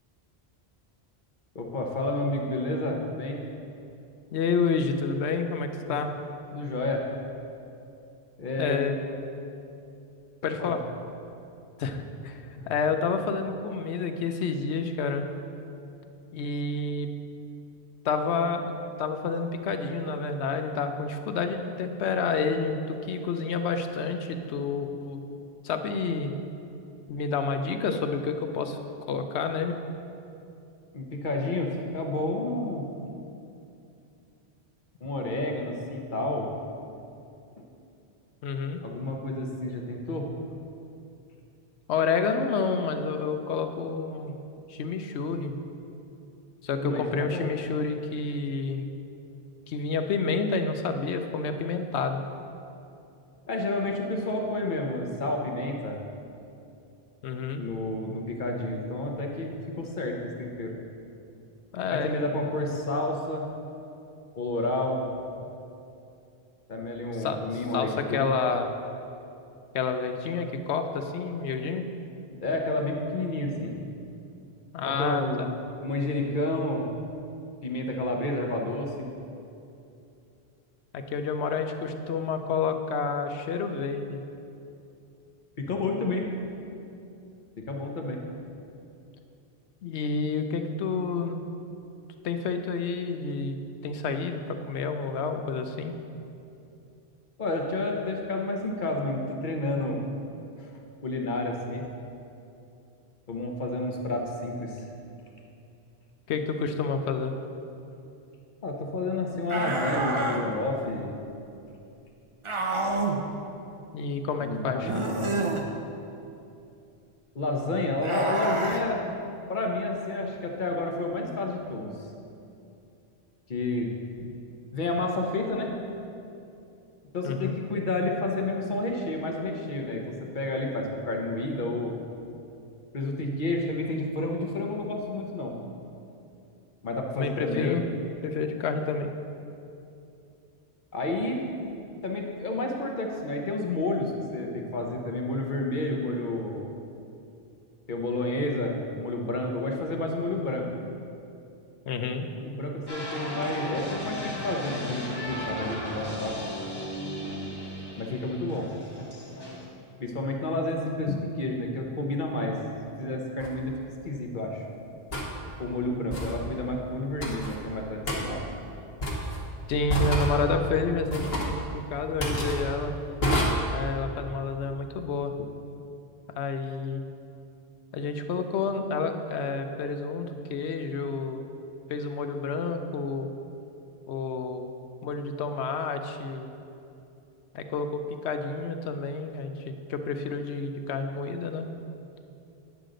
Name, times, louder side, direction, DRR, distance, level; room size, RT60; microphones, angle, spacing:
voice 1, 1.5-3.4 5.9-6.0 6.5-7.1 8.4-8.8 10.6-10.8 12.6-12.7 30.9-32.9 35.0-36.5 37.6-37.7 38.8-40.3 46.8-47.5 53.5-56.0 57.6-60.8 61.9-63.5 64.4-65.0 66.7-68.3 72.3-73.7 74.8-75.4 75.8-76.9 77.6-79.1 85.6-86.3 87.6-88.2 97.4-100.0 100.6-100.7 101.0-101.8 103.3-104.8 108.6-111.2 114.4-115.3 117.3-119.0 119.5-121.9 123.5-123.9 124.7-125.7 127.1-131.9 132.9-135.6 136.8-137.8 140.9-141.4 142.0-146.7 147.9-150.7 152.3-156.4 158.0-158.7 160.0-162.6 163.0-163.8 164.0-164.6 165.6-168.4, left 2 dB, 50° left, 1 dB, 1.0 m, -30 dB
voice 2, 4.3-6.1 8.6-9.0 10.4-10.8 11.8-15.3 16.3-17.1 18.0-25.2 25.6-26.3 27.1-28.8 29.1-29.8 38.4-38.8 41.9-44.3 44.7-45.6 46.6-48.9 49.7-52.2 57.2-57.6 61.7-62.2 67.2-67.4 67.7-68.7 69.7-71.9 74.7-75.6 80.9-84.2 89.8-91.4 92.2-93.6 93.8-96.0 106.3-107.3 113.9-114.9 127.2-127.6 137.2-137.8 138.2-139.1 151.9-152.3 161.1-161.2 169.7-172.9 173.7-175.5 176.4-177.0 177.9-181.4 181.9-183.3 184.1-184.7 185.0-186.5 187.5-191.7, left 4 dB, 85° left, 7 dB, 0.9 m, -29 dB
sound 1, 109.5-110.4 112.4-113.2 114.8-115.7 118.0-118.8, right 2 dB, 35° right, 0.6 m, -28 dB
sound 2, 152.9-159.7, left 1 dB, 25° left, 1.1 m, -36 dB
sound 3, 163.4-163.5 165.1-165.3 166.1-166.4 167.2-167.5 168.1-168.2 169.0-169.4 169.9-170.3 171.1-171.5 172.2-172.6 173.2-173.4, equal, 65° left, 1.4 m, -28 dB
9.4 x 6.4 x 3.8 m, 2.7 s
omnidirectional pair, 1.1 m